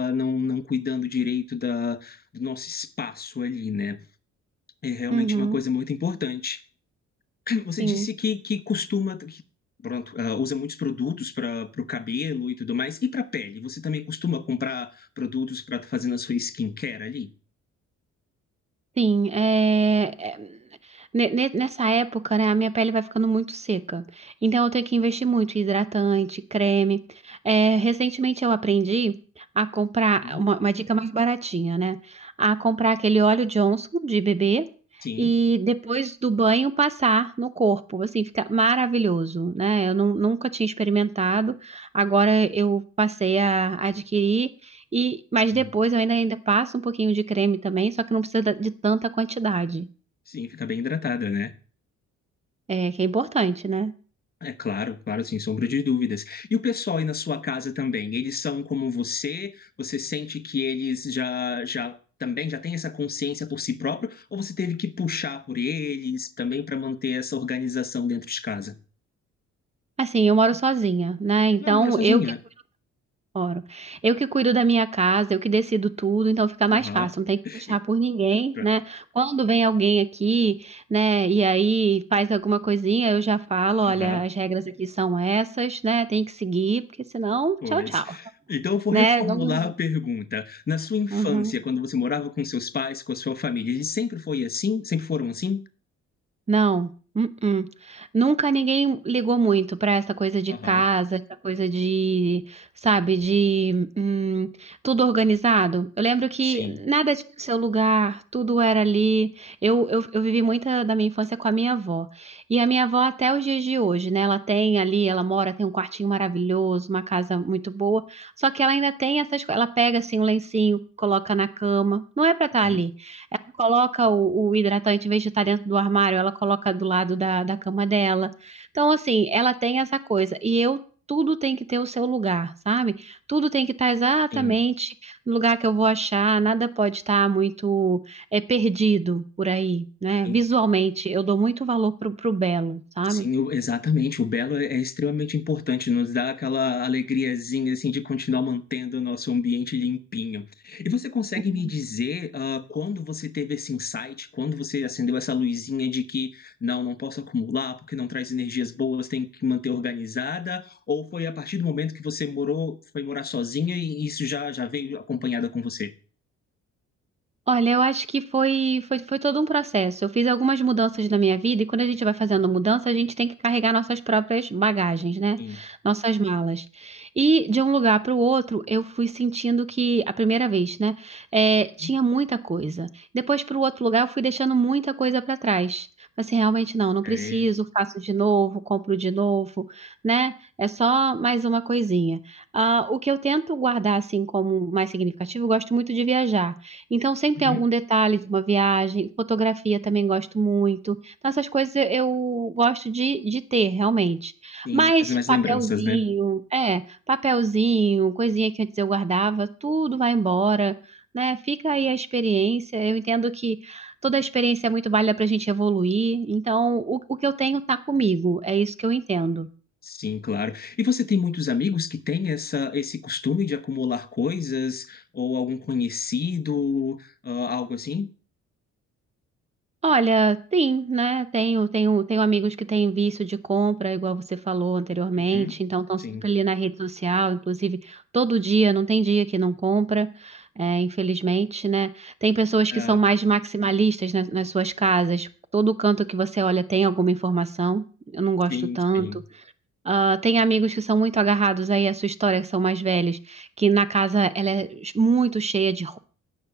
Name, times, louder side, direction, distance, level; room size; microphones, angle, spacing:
voice 1, 0.0-4.0 4.8-6.6 7.5-9.4 9.8-17.3 30.2-30.4 35.0-35.3 45.5-45.7 50.3-51.5 54.4-68.8 71.6-72.4 76.7-77.1 77.4-77.8 78.5-78.7 83.8-84.2 87.6-95.6 100.5-100.8 106.4-106.8 122.6-122.8 134.3-134.6 140.2-140.4 143.1-165.9 175.4-175.6 181.8-181.9 187.0-187.5 197.4-197.6 204.6-206.0 219.8-228.1 235.1-235.5 236.0-236.3 242.7-243.0 248.5-249.2, left 6 dB, 30° left, 0.9 m, -28 dB
voice 2, 5.1-5.6 7.8-8.1 19.0-20.6 20.9-34.7 35.2-49.9 52.7-53.9 70.0-72.2 73.3-86.8 87.1-88.2 88.9-89.6 91.1-91.5 96.5-96.9 97.1-123.3 123.6-130.8 131.1-143.3 151.5-151.6 167.5-185.9 186.2-190.3 190.6-206.8 207.1-210.8 211.1-219.5 229.8-247.9 248.1-249.1 249.8-256.0, right 4 dB, 20° right, 0.8 m, -23 dB
9.3 x 6.1 x 6.7 m
cardioid pair, 90°, 30 cm